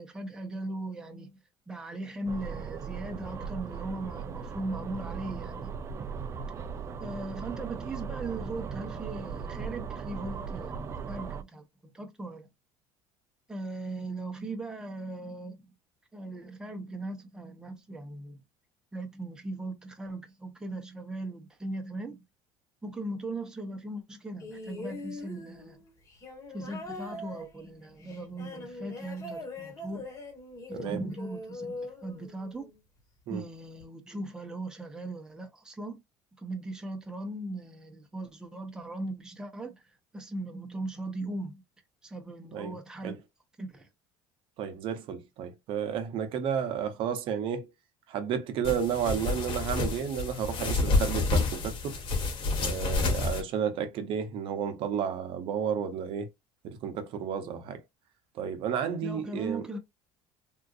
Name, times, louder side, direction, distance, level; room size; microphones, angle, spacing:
voice 1, 0.0-1.4 1.7-5.8 7.0-12.5 13.5-15.7 16.1-18.4 18.9-22.2 22.8-25.8 26.5-30.1 30.7-32.7 33.3-36.0 36.4-39.9 40.1-41.6 42.0-43.2 43.6-43.9 59.0-59.8, right 2 dB, 5° right, 0.8 m, -38 dB
sound 1, 2.3-11.4, right 6 dB, 25° right, 0.4 m, -38 dB
sound 2, 24.4-32.8 33.8-33.9, left 2 dB, 30° left, 1.5 m, -42 dB
voice 2, 30.7-31.0 33.3-33.4 42.5-42.7 43.0-43.2 44.6-47.7 48.1-51.9 52.6-56.3 56.6-57.8 58.3-59.6, right 8 dB, 55° right, 0.7 m, -32 dB
sound 3, 48.6-53.4, left 3 dB, 60° left, 1.9 m, -29 dB
3.7 x 2.5 x 2.4 m
cardioid pair, 140°, 11 cm